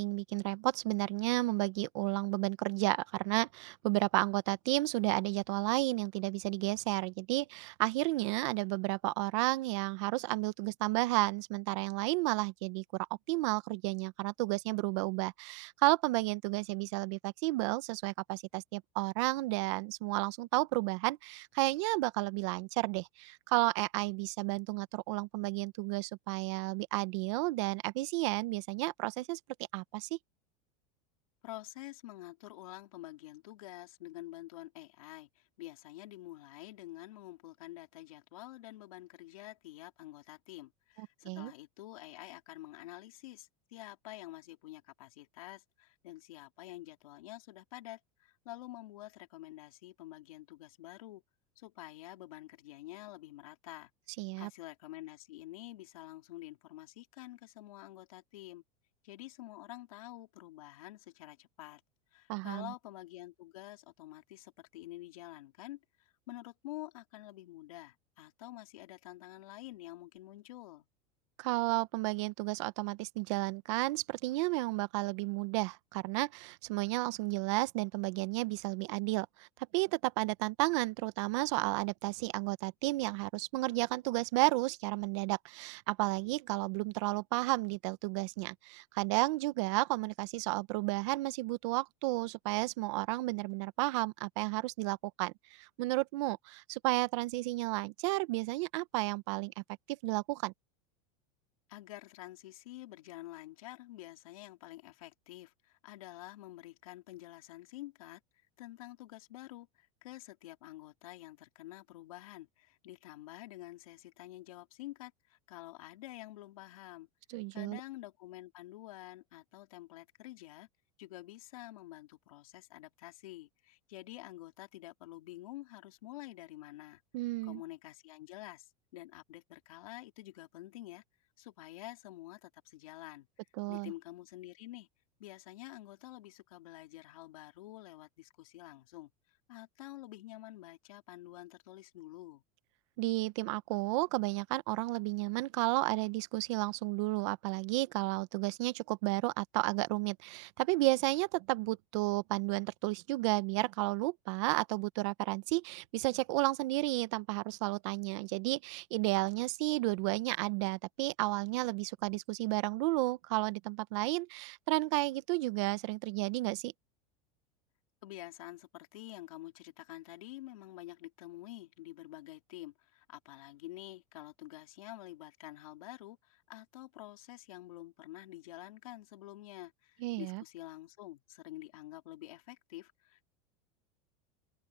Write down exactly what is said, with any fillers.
Yang bikin repot sebenarnya membagi ulang beban kerja karena beberapa anggota tim sudah ada jadwal lain yang tidak bisa digeser. Jadi akhirnya ada beberapa orang yang harus ambil tugas tambahan, sementara yang lain malah jadi kurang optimal kerjanya karena tugasnya berubah-ubah. Kalau pembagian tugasnya bisa lebih fleksibel sesuai kapasitas tiap orang dan semua langsung tahu perubahan, kayaknya bakal lebih lancar deh. Kalau A I bisa bantu ngatur ulang pembagian tugas supaya lebih adil dan efisien, biasanya prosesnya seperti apa sih? Proses mengatur ulang pembagian tugas dengan bantuan A I biasanya dimulai dengan mengumpulkan data jadwal dan beban kerja tiap anggota tim. Oke. Setelah itu, A I akan menganalisis siapa yang masih punya kapasitas dan siapa yang jadwalnya sudah padat, lalu membuat rekomendasi pembagian tugas baru supaya beban kerjanya lebih merata. Siap. Hasil rekomendasi ini bisa langsung diinformasikan ke semua anggota tim. Jadi semua orang tahu perubahan secara cepat. Kalau Paham. pembagian tugas otomatis seperti ini dijalankan, menurutmu akan lebih mudah atau masih ada tantangan lain yang mungkin muncul? Kalau pembagian tugas otomatis dijalankan, sepertinya memang bakal lebih mudah karena semuanya langsung jelas dan pembagiannya bisa lebih adil. Tapi tetap ada tantangan, terutama soal adaptasi anggota tim yang harus mengerjakan tugas baru secara mendadak. Apalagi kalau belum terlalu paham detail tugasnya. Kadang juga komunikasi soal perubahan masih butuh waktu supaya semua orang benar-benar paham apa yang harus dilakukan. Menurutmu, supaya transisinya lancar, biasanya apa yang paling efektif dilakukan? Agar transisi berjalan lancar, biasanya yang paling efektif adalah memberikan penjelasan singkat tentang tugas baru ke setiap anggota yang terkena perubahan, ditambah dengan sesi tanya jawab singkat kalau ada yang belum paham. Setuju. Kadang dokumen panduan atau template kerja juga bisa membantu proses adaptasi. Jadi anggota tidak perlu bingung harus mulai dari mana. Hmm. Komunikasi yang jelas dan update berkala itu juga penting ya supaya semua tetap sejalan. Di Betul. tim kamu sendiri nih, biasanya anggota lebih suka belajar hal baru lewat diskusi langsung atau lebih nyaman baca panduan tertulis dulu? Di tim aku, kebanyakan orang lebih nyaman kalau ada diskusi langsung dulu, apalagi kalau tugasnya cukup baru atau agak rumit. Tapi biasanya tetap butuh panduan tertulis juga, biar kalau lupa atau butuh referensi bisa cek ulang sendiri tanpa harus selalu tanya. Jadi idealnya sih dua-duanya ada, tapi awalnya lebih suka diskusi bareng dulu. Kalau di tempat lain, tren kayak gitu juga sering terjadi nggak sih? Kebiasaan seperti yang kamu ceritakan tadi memang banyak ditemui di berbagai tim. Apalagi nih kalau tugasnya melibatkan hal baru atau proses yang belum pernah dijalankan sebelumnya. Iya ya. Diskusi langsung sering dianggap lebih efektif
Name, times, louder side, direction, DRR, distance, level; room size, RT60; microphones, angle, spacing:
voice 1, 0.0-12.8 13.3-29.4 29.7-30.1 41.0-41.5 54.2-54.5 62.3-62.7 71.4-79.5 79.7-99.6 99.9-100.5 117.3-117.8 127.1-127.6 133.6-133.9 143.0-166.7 180.0-180.4, right 21 dB, 60° right, 1.1 m, -32 dB
voice 2, 31.4-51.2 51.6-53.9 54.4-58.6 59.0-61.8 62.1-70.9 101.7-108.2 108.6-117.1 117.5-120.7 121.0-127.0 127.4-131.0 131.4-133.3 133.7-134.9 135.2-139.1 139.5-142.4 168.0-183.3, left 17 dB, 85° left, 3.5 m, -48 dB
open air
supercardioid pair, 160°, 17 cm